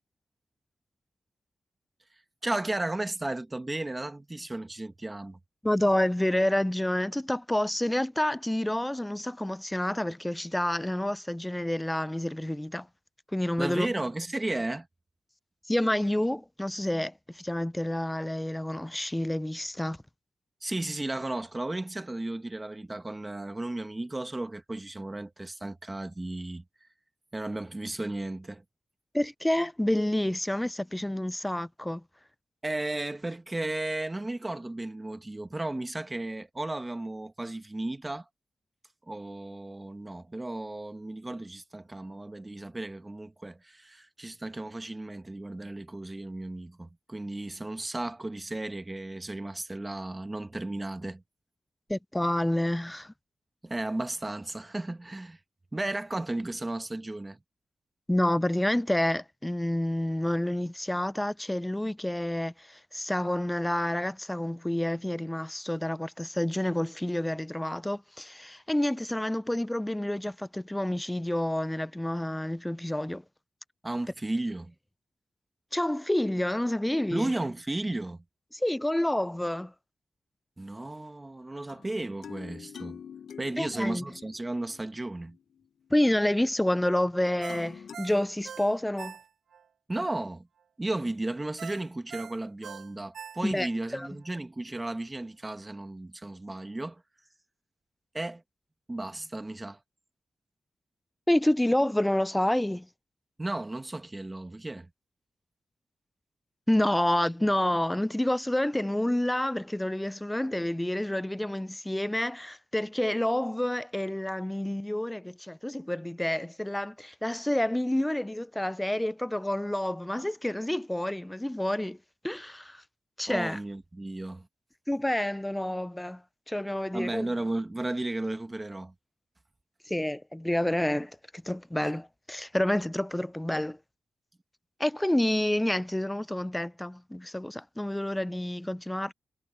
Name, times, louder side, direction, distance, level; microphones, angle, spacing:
voice 1, 2.4-5.4 13.6-14.9 20.6-26.6 27.3-28.6 32.6-38.3 39.1-51.2 53.6-55.4 55.7-57.4 73.8-74.7 77.1-78.2 80.6-83.0 83.4-85.4 89.9-90.5 90.8-97.0 98.1-98.4 98.9-99.8 103.4-104.9 123.3-124.5 126.9-128.9, right 2 dB, 15° right, 1.4 m, -34 dB
voice 2, 5.6-12.9 13.3-13.9 15.7-20.0 29.1-32.0 51.9-53.1 58.1-73.2 75.7-77.3 78.5-79.7 83.6-84.0 85.9-89.2 93.4-94.1 101.3-102.9 106.7-122.0 122.2-122.8 123.2-123.6 124.9-126.2 126.5-127.3 129.9-131.2 131.4-133.8 134.8-139.1, left 1 dB, 10° left, 0.3 m, -29 dB
sound 1, 81.7-85.7 87.5-88.0, left 7 dB, 75° left, 0.6 m, -46 dB
Ringtone, 87.4-89.7 90.0-90.1 91.6-93.8 94.2-94.3, right 7 dB, 85° right, 0.4 m, -44 dB
wide cardioid pair, 150°, 0 cm